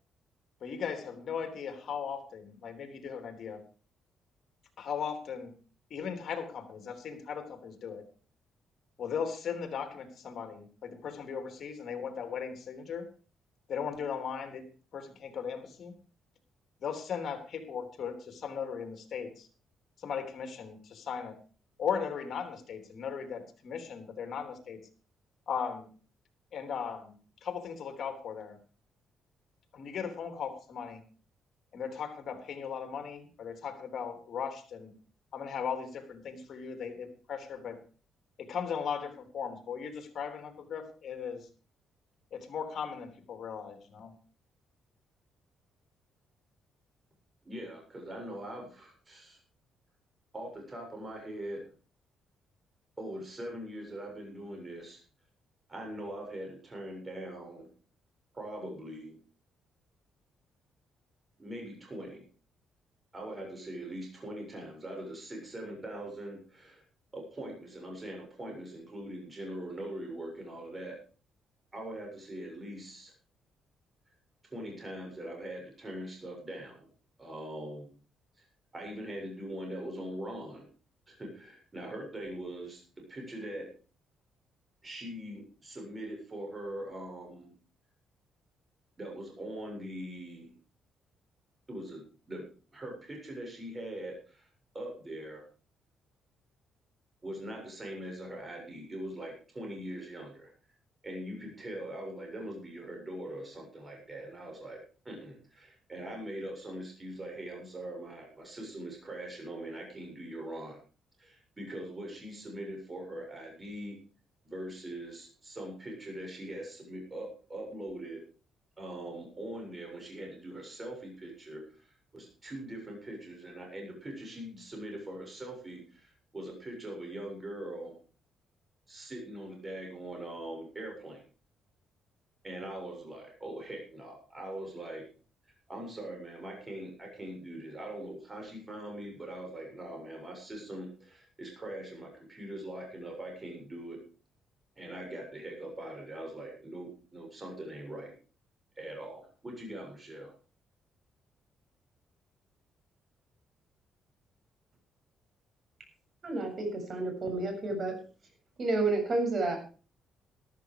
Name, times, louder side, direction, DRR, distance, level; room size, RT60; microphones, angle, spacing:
voice 1, 0.6-3.6 4.8-5.5 5.9-8.0 9.0-13.1 13.7-14.7 14.9-15.9 16.8-19.5 20.0-21.4 21.8-24.8 25.5-25.9 26.5-27.1 27.4-28.6 29.7-31.0 31.7-34.9 35.3-37.8 38.4-41.5 42.3-44.1, left 7 dB, 60° left, 6 dB, 3.7 m, -37 dB
voice 2, 47.5-49.4 50.3-51.6 53.0-55.0 55.7-57.7 58.3-59.2 61.4-62.3 63.1-66.8 67.1-71.0 71.7-73.1 74.5-76.9 77.2-77.9 78.4-78.5 78.7-80.7 81.1-83.7 84.8-87.5 89.0-90.5 91.7-92.5 92.7-94.5 94.7-95.4 97.2-100.5 101.0-110.8 111.2-114.0 114.4-118.2 118.8-127.9 128.9-131.2 132.4-135.1 135.7-144.0 144.8-148.1 148.8-150.3, right 1 dB, 25° right, 1 dB, 7.5 m, -42 dB
voice 3, 156.2-157.9 158.6-159.6, right 2 dB, 45° right, 4 dB, 7.8 m, -30 dB
13.5 x 13.5 x 5.0 m, 0.38 s
cardioid pair, 90°, 0 cm